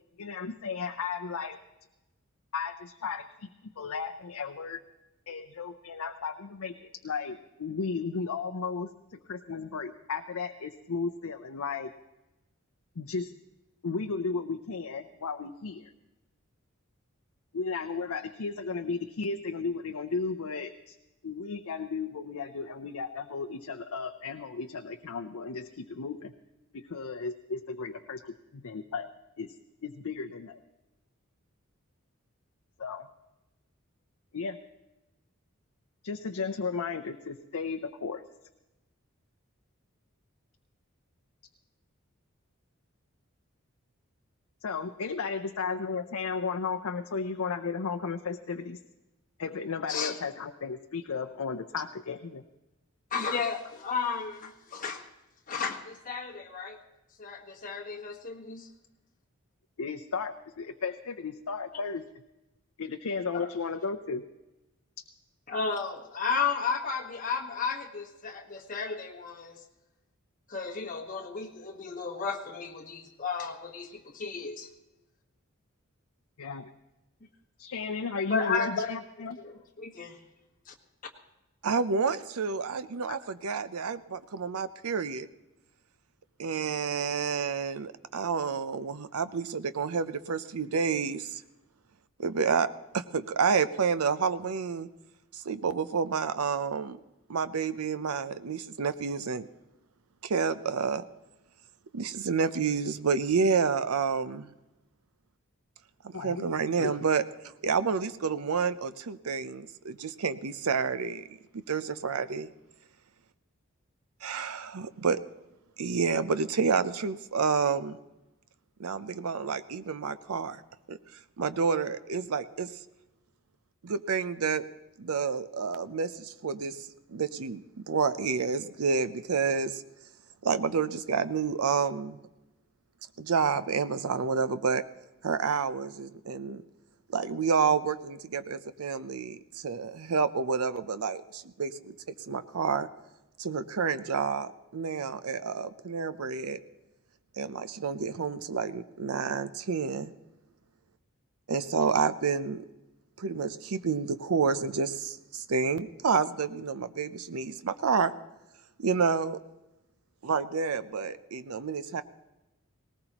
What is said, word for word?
You know what I'm saying? I'm like, I just try to keep people laughing at work and joking. I was like, we can make it. Like, we we almost to Christmas break. After that, it's smooth sailing. Like, just, we gonna do what we can while we here. We're not gonna worry about the kids are gonna be the kids. They're gonna do what they're gonna do, but we gotta do what we gotta do, and we got to hold each other up and hold each other accountable and just keep it moving because it's the greater purpose than us. It's it's bigger than us. So yeah, just a gentle reminder to stay the course. So anybody besides me and Tam going homecoming tour, you going out there to homecoming festivities? If nobody else has anything to speak of on the topic at hand. Yeah, um, it's Saturday, right? Sat- The Saturday festivities? It starts, festivities start Thursday. It depends on what you want to go to. Um, I don't. I probably I I hit the Sa- the Saturday ones because you know during the week it'll be a little rough for me with these um with these people kids. Yeah. Shannon, are you But I but weekend. I want to. I, you know, I forgot that I come on my period, and I don't. I believe so. They're gonna have it the first few days. Baby, I I had planned a Halloween sleepover for my um my baby and my nieces, nephews, and Kev uh nieces and nephews. But yeah, um. I'm cramping right now, but yeah, I want to at least go to one or two things. It just can't be Saturday, be Thursday, Friday. But yeah, but to tell y'all the truth, um, now I'm thinking about it, like even my car, my daughter is like it's good thing that the uh, message for this that you brought here is good because like my daughter just got a new um job, Amazon or whatever, but her hours and, and like we all working together as a family to help or whatever, but like she basically takes my car to her current job now at uh, Panera Bread, and like she don't get home till like nine, ten, and so I've been pretty much keeping the course and just staying positive. You know, my baby, she needs my car, you know, like that, but you know, many times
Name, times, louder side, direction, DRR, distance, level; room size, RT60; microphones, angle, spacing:
voice 1, 0.2-1.6 2.5-3.5 3.8-4.8 5.3-8.9 9.3-11.9 13.0-13.3 13.8-15.8 17.5-21.0 21.2-26.3 26.7-29.1 29.4-29.5 29.8-30.6 32.8-33.1 34.3-34.6 36.0-38.2 44.6-48.8 49.4-52.4 59.8-62.0 62.8-64.2 76.4-76.7 77.6-79.4 83.1-83.2 106.1-106.5 106.8-107.0, left 5 dB, 80° left, 5 dB, 0.6 m, -34 dB
voice 2, 53.1-55.0 55.5-56.8 57.2-58.7 65.5-69.6 70.5-74.7 78.3-78.9 79.4-80.2 80.7-80.8, left 5 dB, 40° left, 1 dB, 1.4 m, -33 dB
voice 3, 81.6-85.3 86.4-91.4 92.2-92.7 92.9-94.9 95.3-97.0 97.3-99.5 100.2-101.0 101.9-104.5 106.0-107.2 107.6-112.5 114.2-115.2 115.8-118.0 118.8-120.6 120.9-121.0 121.4-122.7 123.8-124.6 125.0-129.8 130.4-132.2 133.2-134.8 135.2-136.6 137.1-141.9 142.3-142.9 143.4-146.6 147.4-150.1 151.5-152.6 153.2-158.1 158.8-159.4 160.2-162.0, right 5 dB, 90° right, 13 dB, 0.6 m, -29 dB
19.0 x 18.5 x 3.0 m, 0.99 s
head